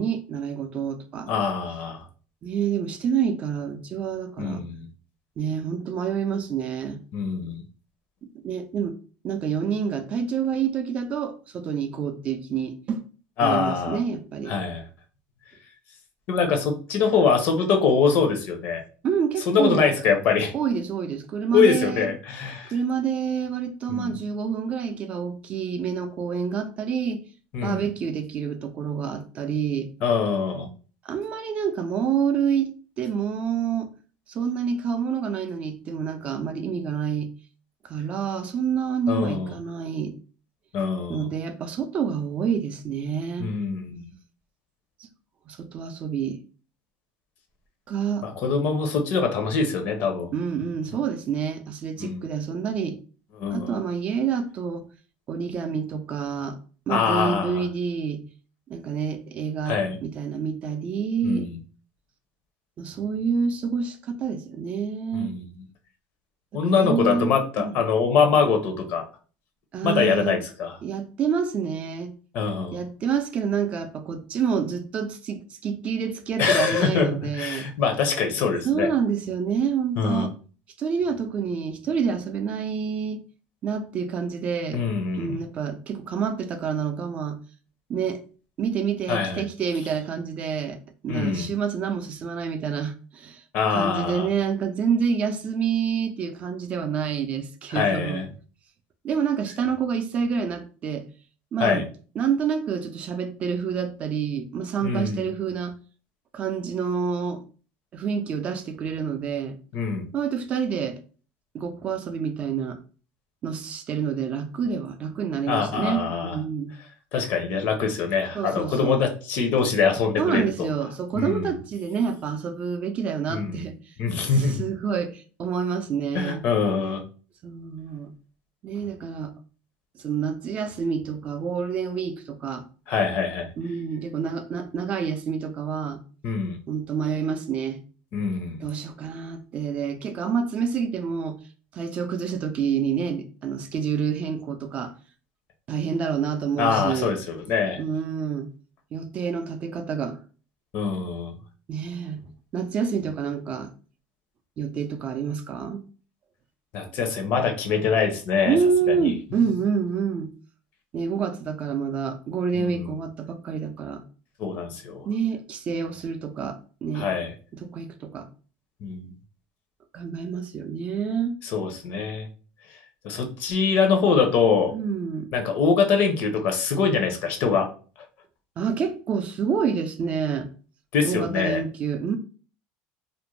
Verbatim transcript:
に習い事とか、ああ、ね、でもしてないから、うちはだかうら、ん、ね、本当迷いますね。うん、ね、でも、なんかよにんが体調がいい時だと、外に行こうっていう気になりますね、あやっぱあ、り。はい。でもなんかそっちの方は遊ぶとこ多そうですよね。うん、結そんなことないです構か、やっぱり。多いです、多いです。車多いですよで、ね。車で割とまあうん、じゅうごふんぐらい行けば大きめの公園があったり、バーベうん。キューできるところがあったり、ああ、あんまりなんかモール行っても、そんなに買うものがないのに行ってもなんかあんまり意味がないから、そんなうには行かん、ないうん、ので、やっぱ外が多いですうね。ん。外遊びまあが、子供もそっちの方が楽しいですよね、多分。うんうん、そうですね。アスレチックでうん、遊んだり、うん。あとはまあ家だと折り紙とか、まあ、あ ディーブイディー、なんかね、映あ、は画みい。たいなの見たり、うん、まあそういう過ごし方ですよね。うん。なんか女の子だと全然、また、あの、おままごととか、まだやらないああ、ですか？やってますね。うん。やってますけど、なんかやっぱこっちもずっとつき、つきっきりで付き合ってられないので、まあ確かにそうですね。そうなんですよね、本うん、当。一人目は特に一人で遊べないなっていう感じうで、うん、やっん。ぱ結構構ってたからなのか、まあね、見て見て、来て来はい。てみたいな感じで、な週うん。末何も進まないみたいな感じでね、あなんか全然休みっていう感じではないですあ、けど、はい。でもなんか下の子がいっさいぐらいになって、まあ、はい。なんとなくちょっと喋ってる風だったり、まあ、う参加してるん。風な感じの雰囲気を出してくれるので、うん。まあ、割とふたりでごっこ遊びみたいなのしてるので、楽では楽になりましたね。うああ、ん。確かにね、楽ですよね。そうあの、子供そうそう。たち同士で遊んでそうなんくれると。ですよ。そう、子供たうん。ちでね、やっぱ遊ぶべきだよなうん。ってすごい思いますね。うん。そう。ね、だから、その夏休みとかゴールデンウィークとか、はいはいはい。うん、結構なな長い休みとかは、うん。本当迷いますね。うん。どうしようかなって。で、結構あんま詰めすぎても、体調崩した時にね、あのスケジュール変更とか大変だろうなと思うああ、そうでし、すよね。うん、予定の立て方が、うん。ねえ、夏休みとかなんか予定とかありますか？夏休みまだ決めてないですうーね、さすがん、に。うんうんうん。ね、ごがつだからまだゴールデンウィーク終うん。わったばっかりだから、そうなんですよ。ね、帰省をするとか、ね、はい。どっか行くとかうん。考えますよね。そうですね。そちらの方だうと、ん。なんか大型連休とかすごいじゃないですか、人が。あ、結構すごいですね。です大型連よね。休。うん。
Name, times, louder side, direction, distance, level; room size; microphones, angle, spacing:
voice 1, 0.0-1.3 2.4-4.6 5.4-7.0 8.2-9.0 9.2-13.0 13.4-14.6 19.0-19.9 20.5-22.1 22.7-27.2 27.6-29.9 31.0-32.7 33.0-33.9 34.3-37.3 37.8-40.1 41.1-43.5 45.0-45.1 45.5-46.4 47.9-48.3 50.3-53.0 53.5-54.9 55.3-56.6 56.9-58.2 58.7-61.5 62.8-65.3 66.5-67.8 69.7-70.4 70.8-72.1 72.7-77.7 78.6-80.3 80.8-83.2 83.6-84.8 85.2-87.4 87.9-88.2 88.6-90.8 91.0-93.4 93.7-98.3 99.0-101.1 101.5-101.8 102.2-105.7 106.3-107.4 107.9-109.6 110.1-111.0 111.5-112.8 113.4-116.7 118.3-119.0 120.2-123.8 124.2-126.4 127.4-128.1 128.6-129.3 130.0-132.6 133.6-136.0 136.7-137.8 138.6-141.4 141.7-144.9 145.7-147.1 147.8-148.5 148.9-150.2 151.7-152.2 152.5-153.7 154.6-155.8 158.5-160.3 160.9-164.0 165.1-167.1 167.5-168.3 169.9-171.4 174.7-175.3 178.6-180.5 181.0-182.2, right 7 dB, 35° right, 0.3 m, -28 dB
voice 2, 1.3-2.0 4.4-4.9 7.1-7.6 13.4-14.0 14.5-14.8 16.3-18.8 19.5-20.5 21.5-22.7 23.9-24.1 27.5-27.8 30.0-30.7 39.1-39.5 40.7-41.3 43.4-44.1 48.2-50.3 52.0-52.2 53.4-53.8 56.9-57.7 59.7-60.0 61.2-61.6 65.1-65.5 66.5-69.0 69.8-70.8 72.3-72.8 76.4-78.9 80.0-80.3 84.7-85.4 89.1-89.4 91.1-91.5 93.5-94.3 97.7-98.3 101.6-101.8 104.8-105.3 109.7-110.0 115.5-116.4 117.1-120.7 121.1-121.5 123.3-123.7 124.0-124.6 126.1-127.0 132.9-133.5 136.2-136.6 138.1-138.7 146.6-147.8 150.7-151.3 156.7-158.6 158.9-159.1 162.5-162.9 164.4-165.1 166.9-167.3 168.8-169.1 171.5-172.3 173.0-174.7 175.3-177.7 180.9-181.6, left 5 dB, 55° left, 0.6 m, -24 dB
2.4 x 2.1 x 3.0 m
cardioid pair, 140°, 4 cm